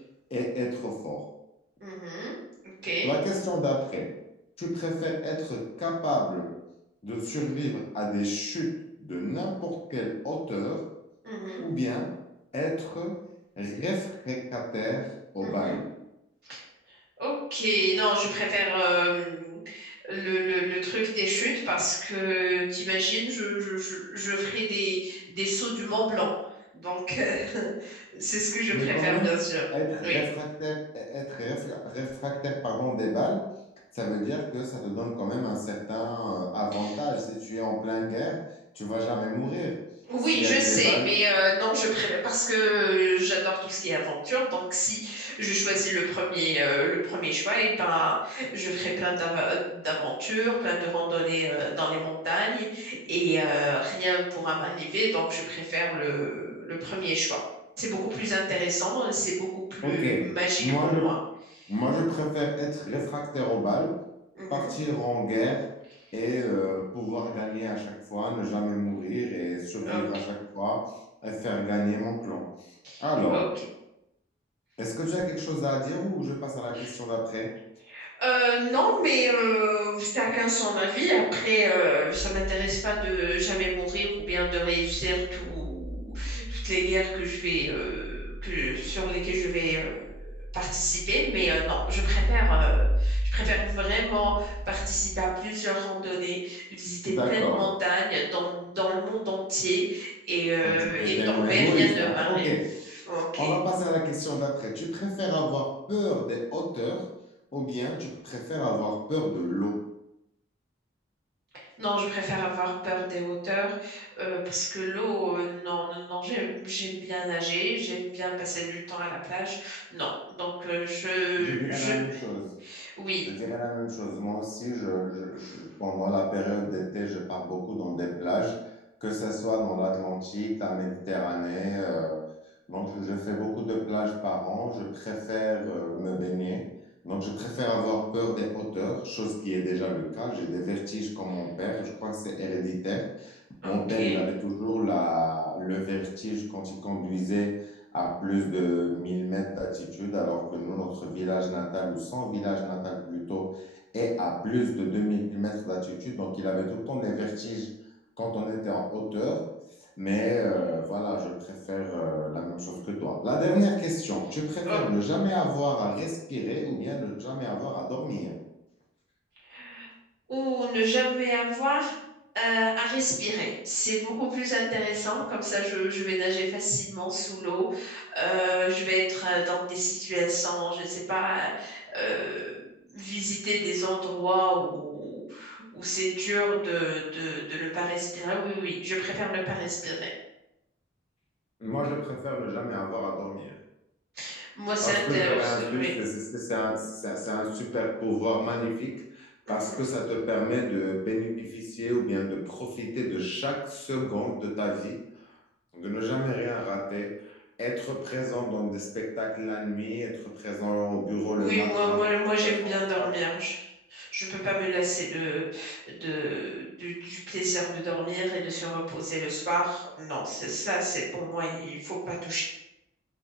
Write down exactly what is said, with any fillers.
et être fort. Mm-hmm. Okay. La question d'après, tu préfères être capable de survivre à des chutes de n'importe quelle hauteur mm-hmm. ou bien être réfractaire au mm-hmm. bail? Ok, non, je préfère euh, le, le, le truc des chutes parce que t'imagines, je, je, je, je ferai des, des sauts du Mont Blanc. Donc, euh, c'est ce que je Mais préfère, bien sûr. Être oui. réfractaire, être réfractaire pardon, des balles, ça veut dire que ça te donne quand même un certain avantage. Si tu es en pleine guerre, tu vas jamais mourir. Oui, si je sais, balles... mais euh, non, je préfère parce que j'adore tout ce qui est aventure. Donc, si je choisis le premier, euh, le premier choix, et ben, je ferai plein d'aventures, plein de randonnées euh, dans les montagnes, et euh, rien ne pourra m'arriver. Donc, je préfère le, le premier choix. C'est beaucoup plus intéressant, c'est beaucoup plus okay. magique moi, pour moi. Moi, je préfère être réfractaire aux balles, mm-hmm. partir en guerre et euh, pouvoir gagner à chaque fois, ne jamais mourir et survivre okay. à chaque fois et faire gagner mon clan. Alors, okay. est-ce que tu as quelque chose à dire ou je passe à la question d'après? Euh, non, mais euh, chacun son avis. Après, euh, ça m'intéresse pas de jamais mourir ou bien de réussir tout, toutes les guerres que je vais, euh, que, sur lesquelles je vais euh, participer. Mais euh, non, je préfère, euh, je préfère vraiment participer à plusieurs randonnées, visiter plein de montagnes dans, dans le monde entier et, euh, et tomber rien de m'arrive. Okay. On va passer à la question d'après. Tu préfères avoir peur des hauteurs ou bien tu préfères avoir peur de l'eau? Non, je préfère avoir peur des hauteurs euh, parce que l'eau, euh, non, non, non, j'aime j'aime bien nager, j'aime bien passer du temps à la plage. Non, donc euh, je, je dirais je... la même chose. Oui. Je dirais la même chose. Moi aussi, je, je, je, pendant la période d'été, je pars beaucoup dans des plages, que ce soit dans l'Atlantique, la Méditerranée. Euh, donc, je fais beaucoup de plages par an. Je préfère euh, me baigner. Donc, je préfère avoir peur des hauteurs, chose qui est déjà le cas. J'ai des vertiges comme mon père. Je crois que c'est héréditaire. Mon père, il avait toujours la, le vertige quand il conduisait à plus de mille mètres d'altitude, alors que nous, notre village natal, ou son village natal plutôt, est à plus de deux mille mètres d'altitude. Donc, il avait tout le temps des vertiges quand on était en hauteur. Mais euh, voilà, je préfère euh, la même chose que toi. La dernière question, tu préfères ne jamais avoir à respirer ou bien ne jamais avoir à dormir? Ou ne jamais avoir euh, à respirer. C'est beaucoup plus intéressant, comme ça je, je vais nager facilement sous l'eau. Euh, je vais être dans des situations, je ne sais pas, euh, visiter des endroits où, où c'est dur de, de, de ne pas respirer. Oui, oui, je préfère ne pas respirer. Moi, je préfère ne jamais avoir à dormir. Moi, c'est Parce que j'aurais un intéressant. plus, Oui. c'est c'est- c'est un, c'est- c'est un super pouvoir magnifique parce que ça te permet de bénéficier ou bien de profiter de chaque seconde de ta vie, de ne jamais rien rater, être présent dans des spectacles la nuit, être présent au bureau le Oui, moi, matin, moi, moi j'aime être bien en dormir. Je ne peux pas me lasser de, de, du, du plaisir de dormir et de se reposer le soir. Non, c'est ça, c'est pour moi, il faut pas toucher.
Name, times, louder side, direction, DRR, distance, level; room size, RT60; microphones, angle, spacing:
voice 1, 0.3-1.2 3.0-4.0 4.6-6.5 7.0-8.7 9.0-10.8 11.6-12.1 12.5-13.1 13.6-15.1 15.3-15.8 28.7-29.3 29.7-33.4 33.9-38.4 38.8-39.7 40.3-41.1 59.8-60.3 60.6-61.1 61.7-63.9 64.5-65.6 66.1-70.8 71.2-72.4 73.0-73.4 74.8-77.5 97.0-97.6 100.6-102.6 103.4-107.0 107.5-109.8 121.4-122.5 123.2-128.5 129.0-132.2 132.7-136.6 137.0-153.7 153.9-157.7 158.2-159.4 160.0-168.4 191.6-193.5 194.8-205.0 205.7-210.1 210.4-212.1 212.4-213.1, equal, 35° left, 0 dB, 0.4 m, -30 dB
voice 2, 1.8-2.3 2.8-3.1 11.2-11.6 15.4-15.8 16.5-16.6 17.2-26.3 26.7-29.6 30.0-30.2 36.7-36.9 40.1-57.4 57.8-61.1 61.5-61.7 64.3-64.7 69.9-70.0 72.8-73.6 76.7-76.9 77.9-90.2 90.5-102.5 103.1-103.5 111.8-122.2 122.6-123.2 143.6-144.2 164.6-164.8 169.5-169.9 170.3-171.9 172.3-182.5 182.9-190.1 194.2-195.9 199.5-199.8 211.4-222.4, right 1 dB, 60° right, -6 dB, 1.1 m, -28 dB
sound 1, 82.1-95.3, equal, 40° right, 0.6 m, -31 dB
2.5 x 2.4 x 2.5 m, 0.86 s
head